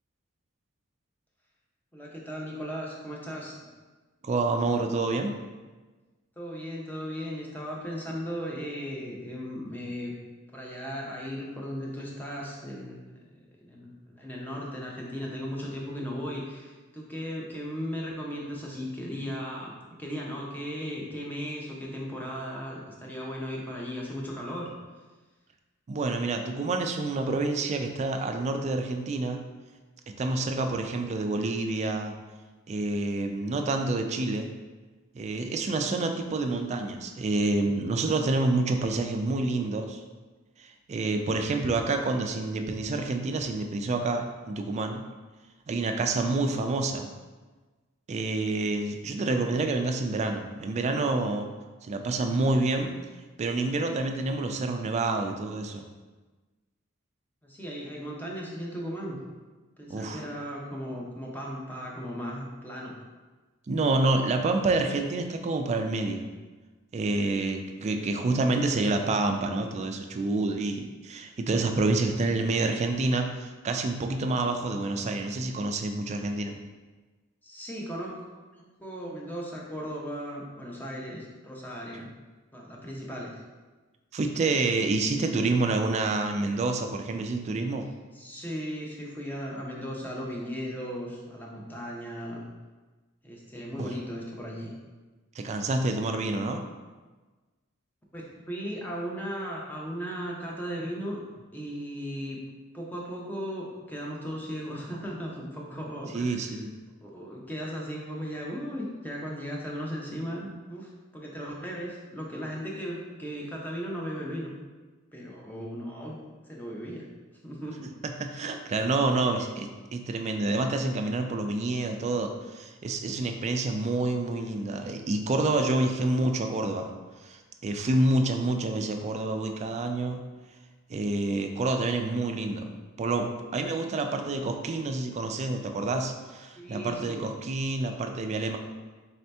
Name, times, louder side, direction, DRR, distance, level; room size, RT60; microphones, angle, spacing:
voice 1, 1.9-3.5 6.4-10.1 10.5-19.7 20.0-24.7 57.4-59.2 59.8-63.0 77.4-78.4 78.8-82.1 82.5-83.3 88.1-92.4 93.2-94.7 98.1-101.2 101.5-102.4 102.7-106.6 107.0-114.5 115.1-116.2 116.5-117.1 117.4-117.9 118.3-118.4 126.0-126.1 136.5-137.3, equal, 10° left, -3 dB, 0.6 m, -36 dB
voice 2, 4.2-5.3 25.9-29.4 30.2-32.1 32.7-34.5 35.2-40.0 40.6-45.0 45.7-47.1 48.1-51.5 51.9-52.9 53.4-55.8 59.9-60.2 63.7-66.3 66.9-76.6 81.9-82.1 84.1-87.9 93.8-93.9 95.4-96.6 106.1-106.7 118.0-126.9 127.2-130.2 130.9-132.7 133.0-138.6, right 2 dB, 30° right, 5 dB, 0.3 m, -28 dB
4.2 x 2.7 x 3.3 m, 1.3 s
head